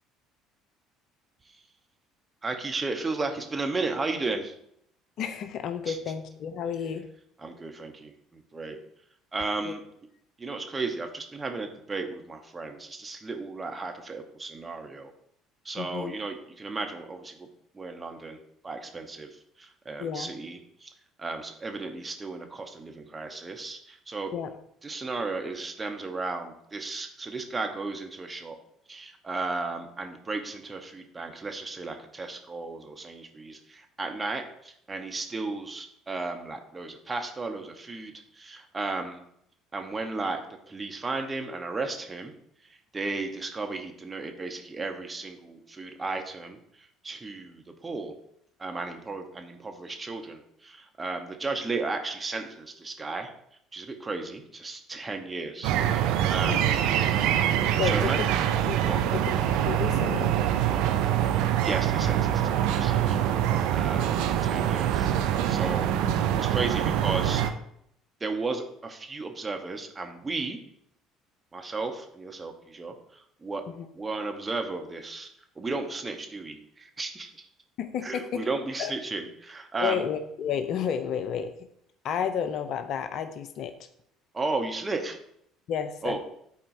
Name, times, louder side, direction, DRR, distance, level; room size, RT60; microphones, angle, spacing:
voice 1, 2.4-4.5 5.9-6.0 7.4-8.8 9.3-9.8 10.4-15.1 15.6-17.5 17.7-20.9 21.2-24.3 24.8-28.6 28.9-39.2 39.7-40.4 40.7-42.3 42.7-48.2 48.6-53.3 53.7-56.6 57.8-58.2 58.8-59.1 61.6-63.2 63.7-65.9 66.4-67.4 68.2-70.6 71.5-73.6 73.9-75.3 75.5-77.5 78.0-80.1 84.3-85.2 86.0-86.2, right 3 dB, 25° right, 4 dB, 1.2 m, -34 dB
voice 2, 5.2-7.1 9.6-9.7 15.8-16.1 20.0-20.3 24.3-24.5 56.5-56.8 57.1-57.3 57.8-58.3 58.7-58.8 59.1-59.2 59.6-60.3 73.7-73.9 77.8-78.5 78.8-78.9 79.8-81.5 82.0-83.7 85.7-86.2, left 8 dB, 60° left, 10 dB, 0.6 m, -31 dB
sound 1, 55.6-67.5, right 10 dB, 70° right, 0.5 m, -24 dB
11.0 x 4.3 x 2.8 m, 0.72 s
hypercardioid pair, 60°, 0 cm